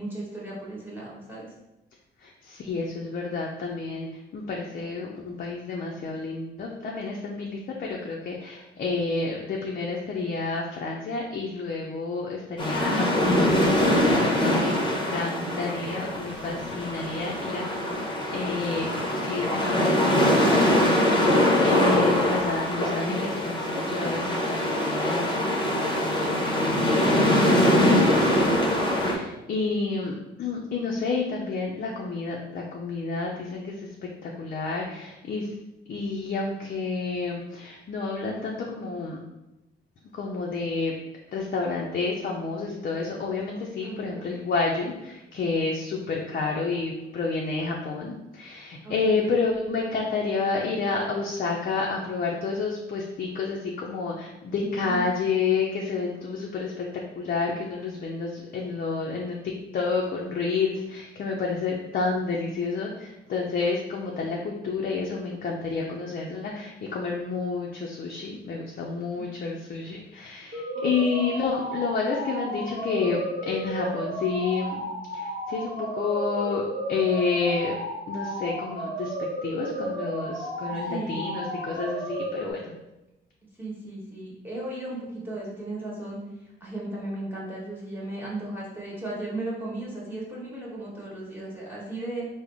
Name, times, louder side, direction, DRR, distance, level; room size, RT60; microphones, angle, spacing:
voice 1, 0.0-1.5 14.1-14.4 43.8-44.2 48.8-49.3 54.6-55.0 70.7-70.9 80.9-81.3 83.6-86.2 86.6-92.3, right 2 dB, 10° right, -6 dB, 1.3 m, -36 dB
voice 2, 2.2-18.9 19.3-33.9 34.2-35.5 35.9-39.2 40.1-40.9 41.3-56.9 57.2-59.4 59.7-74.8 75.1-77.7 78.1-79.1 79.4-82.7, left 4 dB, 50° left, -1 dB, 0.5 m, -30 dB
sound 1, 12.6-29.2, left 1 dB, 25° left, 0.8 m, -23 dB
sound 2, 70.5-82.5, equal, 45° right, 1.2 m, -33 dB
3.6 x 2.1 x 3.4 m, 0.96 s
cardioid pair, 90°, 20 cm